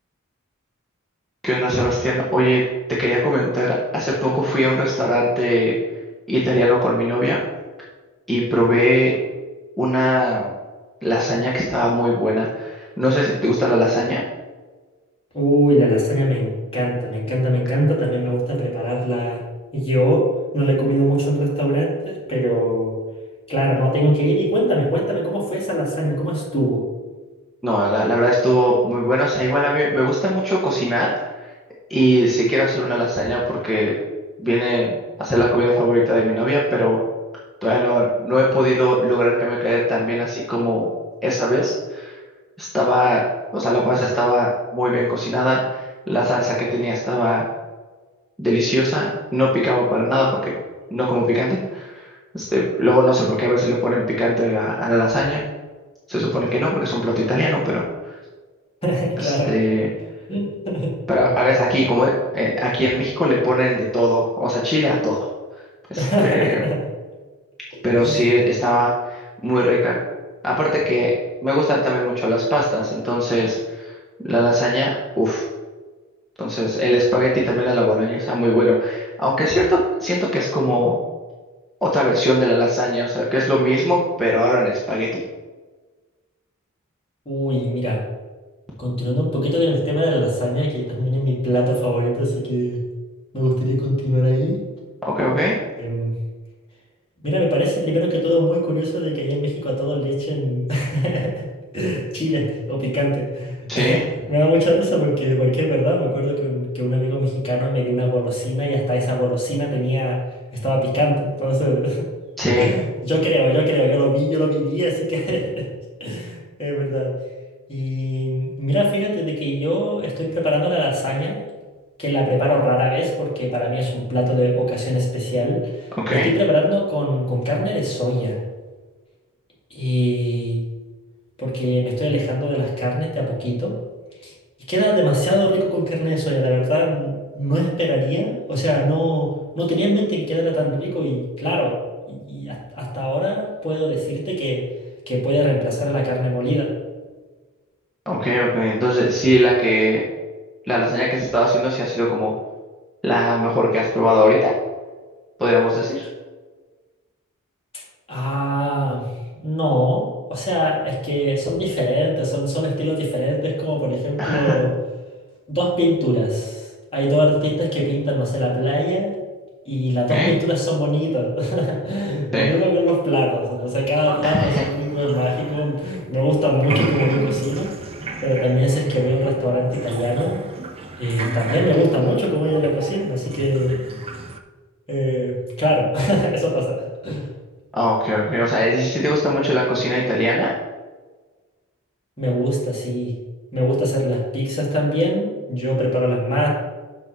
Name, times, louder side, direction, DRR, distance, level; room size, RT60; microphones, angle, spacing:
voice 1, 1.4-2.6 3.0-5.7 6.3-7.4 8.3-9.2 9.8-10.5 11.0-14.2 27.6-31.5 31.9-33.9 34.4-37.0 37.6-40.9 41.2-42.1 42.6-43.3 43.5-47.4 48.4-50.5 50.9-55.4 56.1-58.1 59.2-59.9 61.1-65.3 65.9-66.6 67.8-70.0 70.4-71.1 71.4-73.9 74.2-75.4 76.4-81.0 81.8-85.2 95.1-95.6 103.7-104.1 112.4-112.7 126.0-126.3 148.0-150.0 150.7-152.3 153.0-154.5 155.4-156.1 164.2-164.6 170.1-170.3 172.3-172.6 174.2-174.6 187.7-190.5, equal, ahead, -7 dB, 1.4 m, -20 dB
voice 2, 15.3-19.4 19.7-23.0 23.5-26.8 58.8-59.5 60.3-60.9 66.0-66.8 68.0-68.2 87.2-88.0 88.8-92.8 93.3-94.6 95.8-96.1 97.2-110.2 110.6-112.1 112.5-115.7 116.0-117.1 117.7-121.4 122.0-128.4 129.7-130.6 131.4-133.8 134.2-134.3 134.7-139.3 139.5-141.8 142.1-144.6 145.1-146.7 157.7-157.8 158.1-159.0 159.3-164.7 165.5-169.1 169.6-177.7 178.2-180.4 181.0-183.7 184.9-187.3 192.2-193.1 193.5-196.5, equal, 25° left, -4 dB, 3.0 m, -21 dB
sound 1, 173.3-176.3 176.5-184.4, right 3 dB, 25° right, 0.7 m, -32 dB
6.7 x 6.5 x 6.1 m, 1.3 s
head